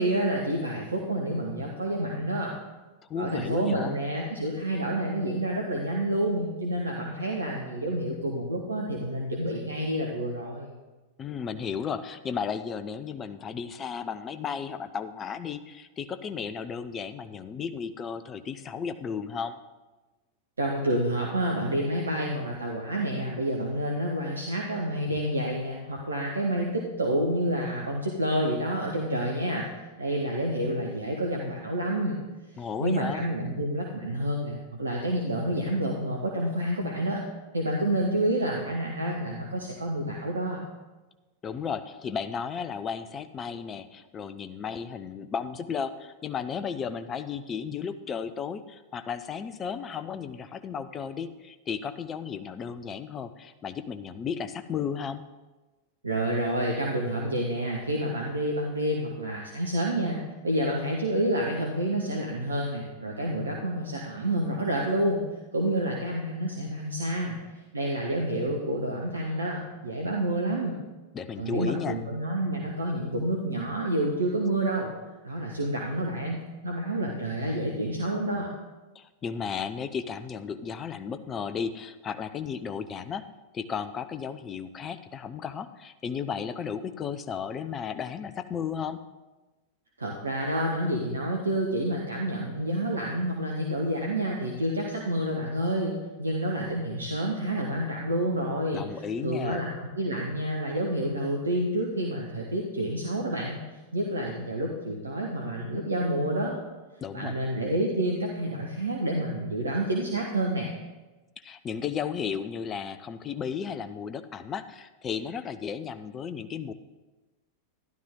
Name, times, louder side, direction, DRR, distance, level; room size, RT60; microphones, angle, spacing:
voice 1, 0.0-2.6 3.2-10.7 20.6-29.7 30.0-32.2 32.8-37.2 37.5-40.6 56.0-65.2 65.5-67.4 67.7-70.8 71.4-74.9 75.2-78.5 90.0-103.6 103.9-106.6 107.1-110.7, right 1 dB, 75° right, 0 dB, 1.2 m, -29 dB
voice 2, 3.0-4.0 11.2-19.6 32.6-33.3 41.4-55.2 71.1-72.0 78.9-83.2 83.5-89.0 98.7-99.6 107.0-107.4 111.4-116.7, left 7 dB, 25° left, 11 dB, 0.6 m, -34 dB
12.5 x 11.5 x 3.8 m, 1.2 s
figure-of-eight pair, 90°, 0 cm